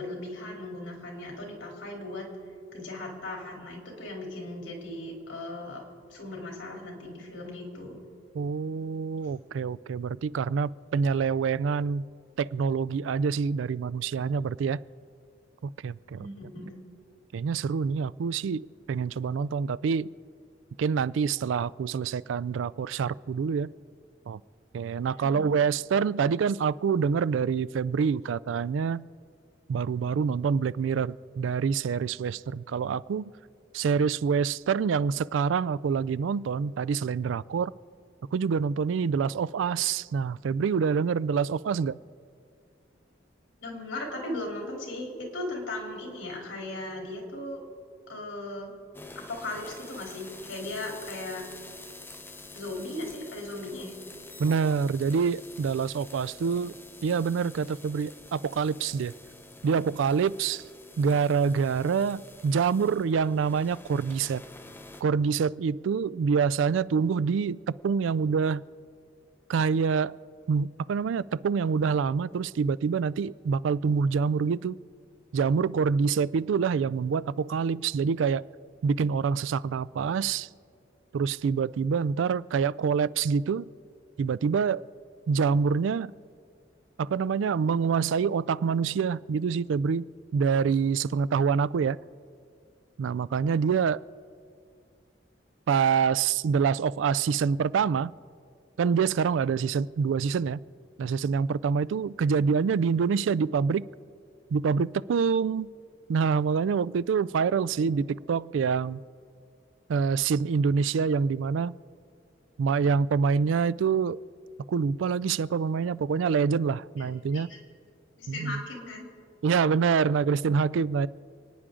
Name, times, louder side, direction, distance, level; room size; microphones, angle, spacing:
voice 1, 0.0-2.2 2.7-5.8 6.1-8.0 9.2-9.3 16.2-16.7 25.2-25.5 43.6-47.6 48.1-48.7 49.1-51.4 52.5-54.0 117.0-117.1 117.3-117.4 118.2-119.1, left 2 dB, 85° left, 3.4 m, -37 dB
voice 2, 8.3-12.0 12.4-14.8 15.8-16.3 17.3-20.1 20.8-23.7 24.3-24.4 24.7-29.1 29.7-33.3 33.7-37.7 38.3-42.0 54.4-56.7 57.0-59.1 59.6-60.6 61.0-64.4 65.0-68.6 69.5-70.2 70.5-74.8 75.3-78.4 78.8-80.5 81.1-83.6 84.2-84.8 85.3-86.1 87.0-92.0 93.0-94.0 95.7-98.1 98.8-100.6 101.0-103.9 104.5-105.7 106.1-109.0 109.9-111.7 112.6-114.2 114.7-117.5 118.3-118.6 119.4-121.1, right 6 dB, 85° right, 0.3 m, -26 dB
sound 1, 48.9-65.0, left 2 dB, 10° left, 0.7 m, -48 dB
29.5 x 9.9 x 3.8 m
head